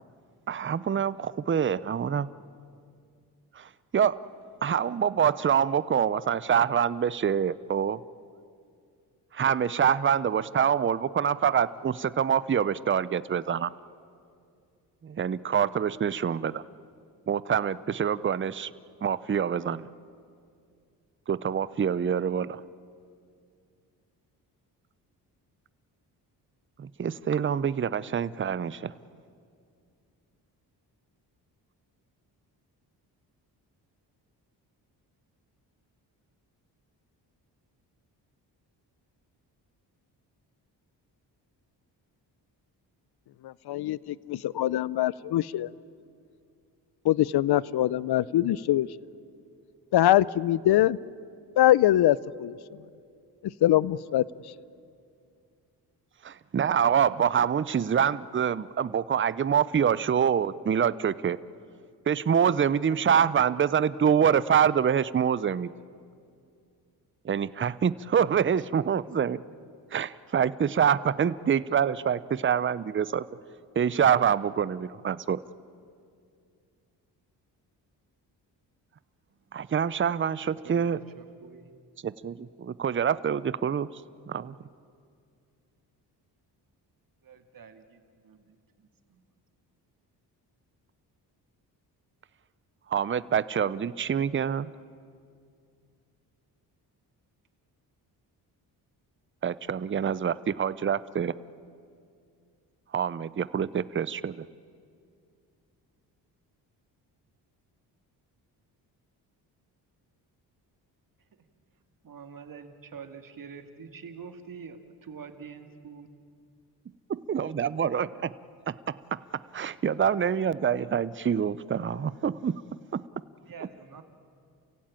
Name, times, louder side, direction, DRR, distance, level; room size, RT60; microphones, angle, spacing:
voice 1, 0.5-2.3 3.6-4.2 4.6-8.0 9.3-13.7 15.0-16.6 17.3-18.7 19.0-19.9 21.3-22.6 26.8-28.9 56.2-61.4 62.1-65.7 67.2-69.4 69.9-73.2 73.8-75.4 79.5-81.0 82.0-83.9 84.3-84.5 92.9-94.7 99.4-101.3 102.9-104.5 117.1-118.3 118.7-118.8 119.5-122.6 122.9-123.0, right 8 dB, 30° right, 18 dB, 0.6 m, -26 dB
voice 2, 43.4-45.7 47.0-48.9 49.9-51.0 51.6-52.6 53.6-54.2, left 13 dB, 65° left, 21 dB, 0.7 m, -23 dB
voice 3, 80.6-81.8 87.2-88.4 89.1-89.2 112.0-116.1 123.5-124.0, right 6 dB, 50° right, 7 dB, 2.2 m, -45 dB
28.5 x 16.0 x 8.8 m, 2.3 s
cardioid pair, 65°, 42 cm